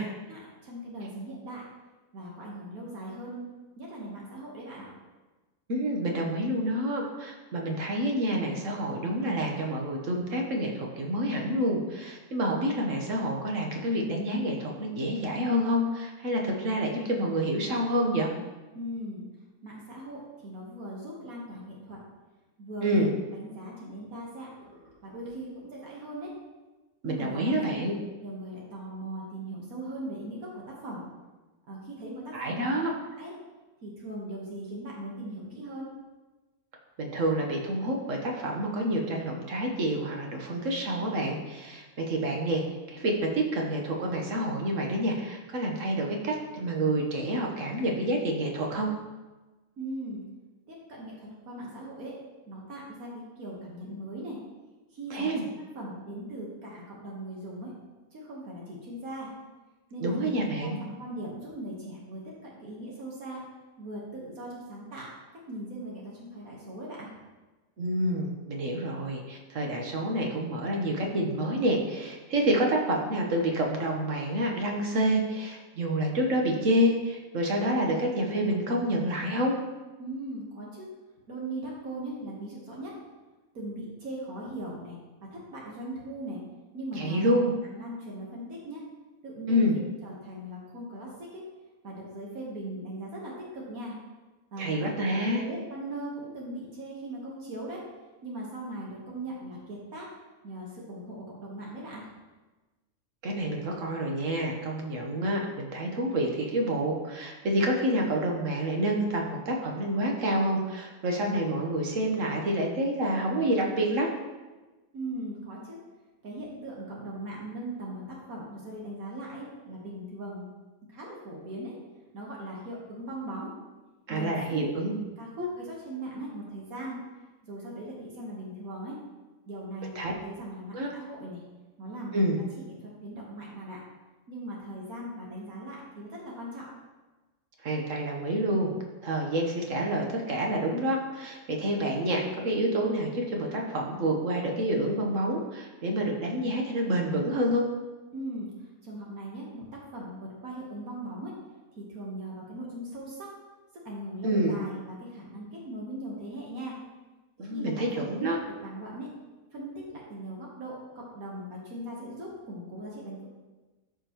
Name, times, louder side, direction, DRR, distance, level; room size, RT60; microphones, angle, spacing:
voice 1, 0.1-1.6 2.1-3.4 3.8-4.9 18.7-19.2 19.6-22.0 22.6-26.3 27.0-27.9 28.2-31.0 31.7-32.8 33.2-33.3 33.8-35.9 49.8-50.2 50.7-52.1 52.5-54.4 54.9-55.5 55.8-57.7 58.1-59.3 59.9-60.3 60.6-63.4 63.8-65.1 65.5-67.1 80.0-80.9 81.3-82.9 83.5-86.4 86.7-87.2 87.7-88.8 89.2-89.7 90.0-91.4 91.8-94.0 94.5-94.9 95.3-97.8 98.2-100.1 100.4-102.1 114.9-115.8 116.2-120.5 120.9-121.8 122.1-123.5 124.1-124.6 125.2-125.3 125.6-127.0 127.5-129.0 129.5-131.4 131.8-132.1 132.6-133.8 134.3-136.7 148.1-151.3 151.8-153.3 153.7-156.8 157.5-158.3 158.6-159.1 159.5-163.3, right 1 dB, 80° right, -4 dB, 1.9 m, -39 dB
voice 2, 5.7-18.3 22.8-23.1 27.0-28.0 32.3-32.9 37.0-48.9 55.1-55.4 60.0-60.8 67.8-79.5 86.9-87.5 89.5-89.8 94.6-95.4 103.2-114.1 124.1-125.0 125.4-125.5 129.9-130.1 130.7-130.9 132.1-132.4 137.6-138.7 139.0-147.7 154.2-154.6 157.4-158.4, right 1 dB, 60° right, 0 dB, 1.5 m, -28 dB
13.5 x 5.1 x 3.0 m, 1.2 s
omnidirectional pair, 1.5 m